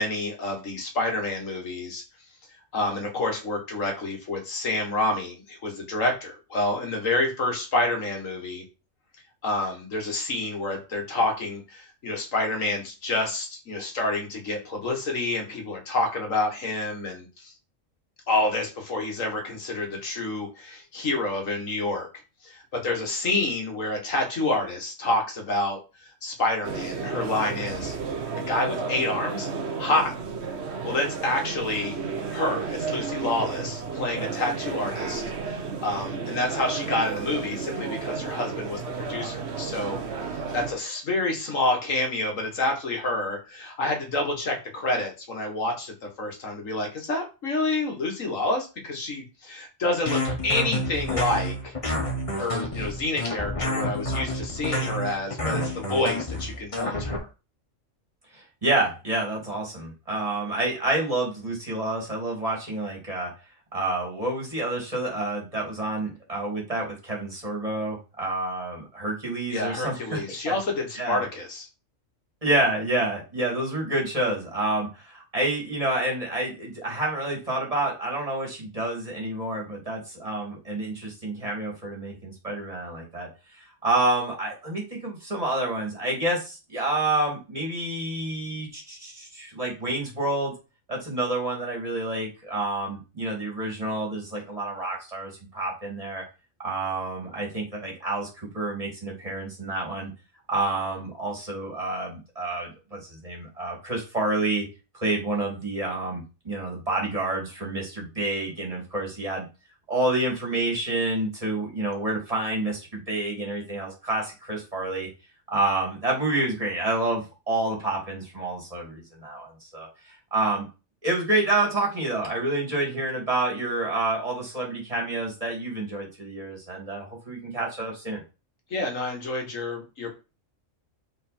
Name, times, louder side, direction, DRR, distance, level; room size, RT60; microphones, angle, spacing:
voice 1, 0.0-2.0 2.7-8.6 9.4-17.5 18.3-22.1 22.4-27.9 28.4-29.5 29.8-30.1 30.8-32.0 32.3-40.0 40.3-51.7 52.3-57.3 69.5-71.7 128.7-130.1, left 2 dB, 85° left, 3 dB, 2.1 m, -28 dB
sound 1, 26.6-40.7, right 5 dB, 60° right, 1.3 m, -32 dB
sound 2, 50.1-57.2, left 1 dB, 25° left, 1.4 m, -29 dB
voice 2, 58.3-63.3 63.7-70.2 70.4-70.5 70.9-71.2 72.4-83.3 83.6-90.5 90.9-96.2 96.6-100.1 100.5-104.7 104.9-109.5 109.9-115.1 115.5-120.7 121.0-128.2, right 2 dB, 25° right, -2 dB, 3.0 m, -28 dB
6.6 x 4.8 x 4.4 m, 0.31 s
omnidirectional pair, 1.3 m